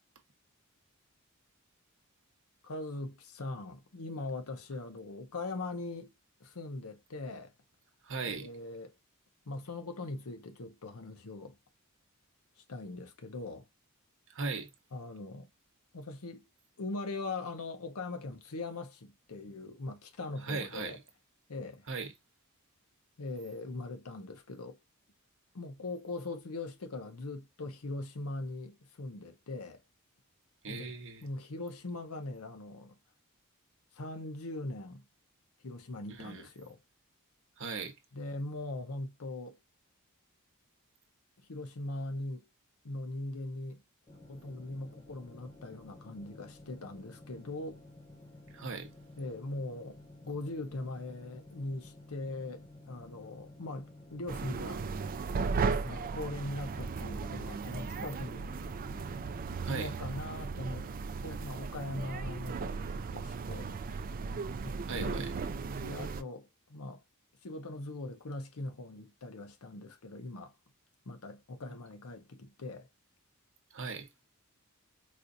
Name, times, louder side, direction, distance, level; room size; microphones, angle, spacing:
voice 1, 2.6-6.1 6.4-7.5 8.2-8.9 9.5-11.5 12.7-13.7 14.9-15.5 15.9-16.4 16.8-21.0 21.5-21.8 23.2-24.8 25.5-29.8 30.7-30.9 31.2-32.9 33.9-35.0 35.6-36.8 38.1-39.6 41.4-42.5 42.8-43.8 44.3-47.8 49.2-54.8 55.8-58.5 59.6-60.9 61.2-63.7 64.6-65.3 65.8-67.0 67.4-70.5 71.1-72.9, left 2 dB, 75° left, 0.8 m, -41 dB
voice 2, 8.0-8.5 14.3-14.7 20.4-21.0 21.9-22.1 30.6-31.2 36.1-36.5 37.6-37.9 48.5-48.9 59.5-59.9 64.8-65.3 73.7-74.1, right 4 dB, 60° right, 0.9 m, -38 dB
sound 1, 44.1-60.1, left 1 dB, 20° left, 0.9 m, -53 dB
sound 2, 54.3-66.2, right 4 dB, 40° right, 0.4 m, -36 dB
4.3 x 2.5 x 2.5 m
head